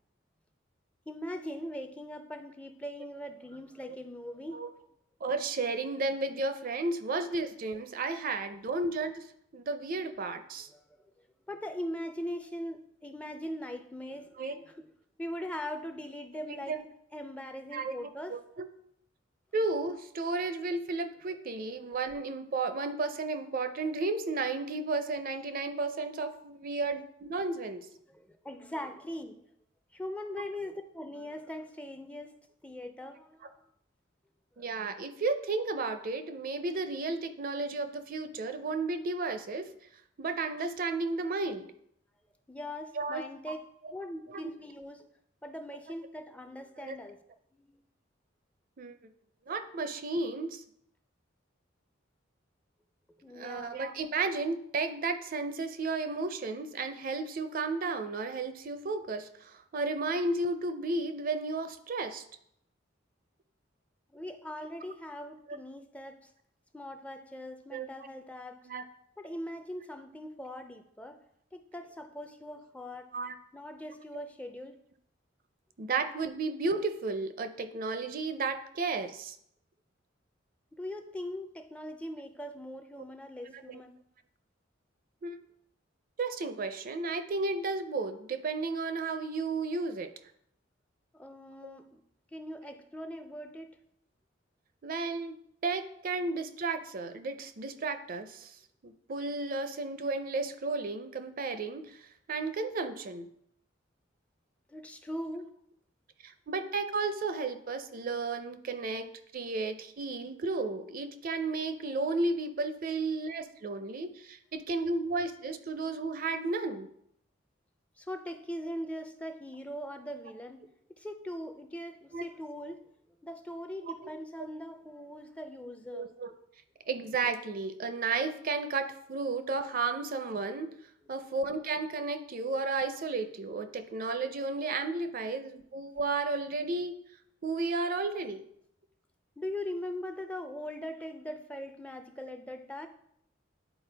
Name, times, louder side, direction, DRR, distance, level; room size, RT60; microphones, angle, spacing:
voice 1, 1.1-4.7 10.7-10.8 11.5-14.9 15.2-16.8 17.1-18.4 28.1-29.4 29.9-32.3 32.6-33.6 34.6-34.7 42.5-43.6 43.9-45.1 45.4-47.2 47.6-47.8 53.2-53.8 64.1-66.3 66.7-68.6 69.2-71.2 71.5-73.1 73.5-74.8 80.8-83.9 91.1-92.0 92.3-93.7 104.7-105.5 118.0-120.6 121.0-122.8 123.2-126.1 139.4-142.9, left 1 dB, 5° left, 7 dB, 0.4 m, -41 dB
voice 2, 5.2-9.3 9.5-10.7 14.4-14.6 16.5-16.8 17.7-18.7 19.5-27.8 34.6-39.7 40.2-41.7 43.0-43.2 44.3-44.5 46.8-47.0 48.8-49.0 49.5-50.6 53.3-62.2 65.5-65.6 67.7-67.9 68.7-68.8 73.1-73.3 75.8-79.4 83.5-83.8 85.2-85.4 86.2-90.1 91.6-91.8 94.8-95.3 95.6-98.6 98.8-102.0 102.3-103.3 106.2-109.1 109.3-116.9 122.1-122.3 123.8-123.9 125.9-126.3 126.9-130.7 131.1-136.9 137.4-138.4, right 3 dB, 50° right, 10 dB, 0.5 m, -33 dB
9.9 x 4.3 x 3.3 m, 0.73 s
head